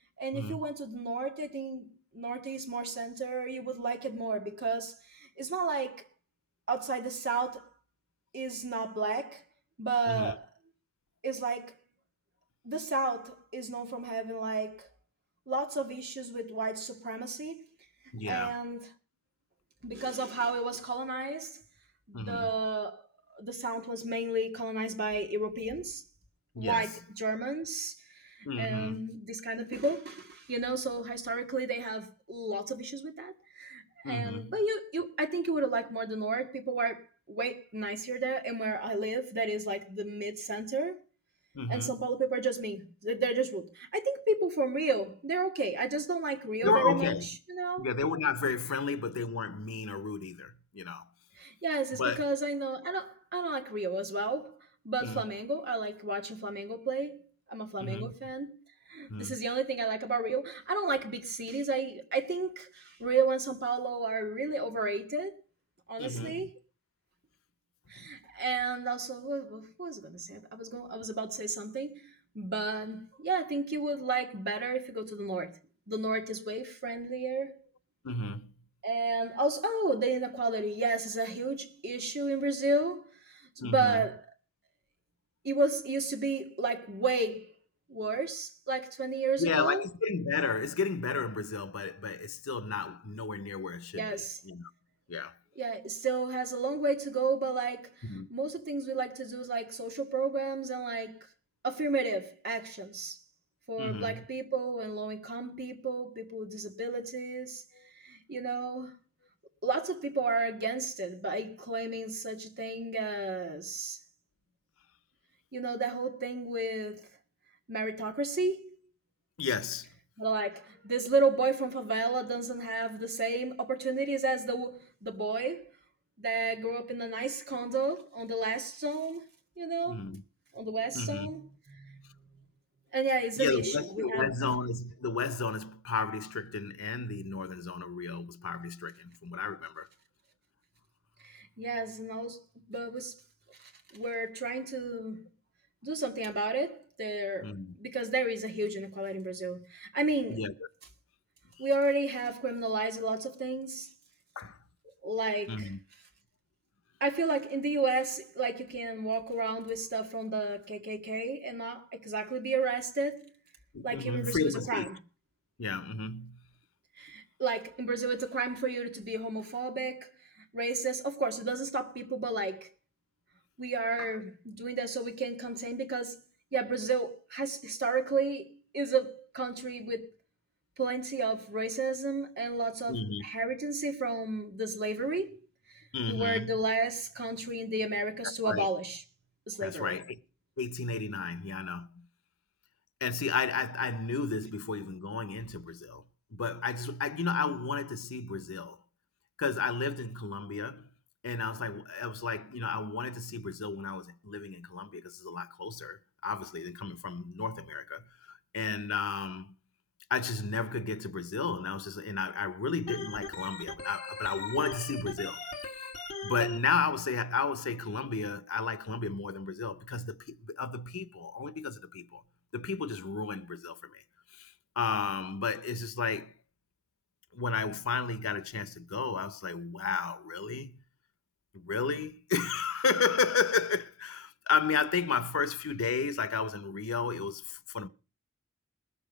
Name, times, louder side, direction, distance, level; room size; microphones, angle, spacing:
voice 1, 0.2-1.9 2.1-6.1 6.7-7.7 8.3-9.4 9.8-10.4 11.2-11.7 12.6-14.9 15.5-17.6 18.2-18.9 19.8-21.6 22.1-23.0 23.3-26.0 26.6-27.9 28.4-37.0 37.3-41.0 41.7-47.1 47.5-47.9 51.4-54.5 54.8-57.2 57.5-58.5 58.9-65.4 65.9-66.5 67.9-72.0 72.4-75.5 75.9-77.5 78.8-83.1 83.6-84.2 85.4-87.5 87.9-89.8 93.9-94.4 95.6-98.0 98.3-101.3 101.6-103.2 103.7-107.6 108.0-108.9 109.6-114.0 115.5-117.0 117.7-118.8 120.2-125.7 126.2-129.2 129.6-130.0 130.5-131.4 131.7-132.1 132.9-134.4 141.2-142.4 142.7-143.1 143.9-145.3 145.8-147.5 147.8-150.4 151.6-153.9 155.0-155.7 157.0-163.3 163.8-164.9 167.0-170.1 170.5-172.7 173.6-176.2 176.5-180.1 180.8-183.0 183.2-185.4 186.1-189.0 189.5-190.0, right 3 dB, 50° right, 1.9 m, -32 dB
voice 2, 18.1-18.6 22.1-22.5 26.5-26.9 28.4-29.2 34.0-34.6 41.5-42.0 46.6-47.3 47.8-51.0 51.9-52.2 55.0-55.3 57.8-58.1 59.1-59.4 66.0-66.5 68.0-68.1 78.0-78.6 83.6-84.1 89.4-94.7 95.1-95.3 98.1-98.3 103.8-104.2 119.4-119.9 129.9-130.2 130.9-131.3 133.4-139.9 147.4-147.7 150.3-150.5 151.6-151.7 154.4-154.6 155.5-155.8 163.7-164.9 165.6-166.4 174.0-174.1 182.9-183.2 185.9-186.6 188.2-188.7 189.6-190.2 190.6-192.1 193.0-196.0 196.3-198.8 199.4-200.9 201.2-208.1 208.5-209.5 210.1-215.4 216.2-222.2 222.5-224.0 224.3-226.3 227.3-230.8 231.5-237.9, left 5 dB, 90° left, 0.8 m, -33 dB
Organ, 212.9-216.6, left 4 dB, 35° left, 1.5 m, -39 dB
21.0 x 7.2 x 5.1 m
head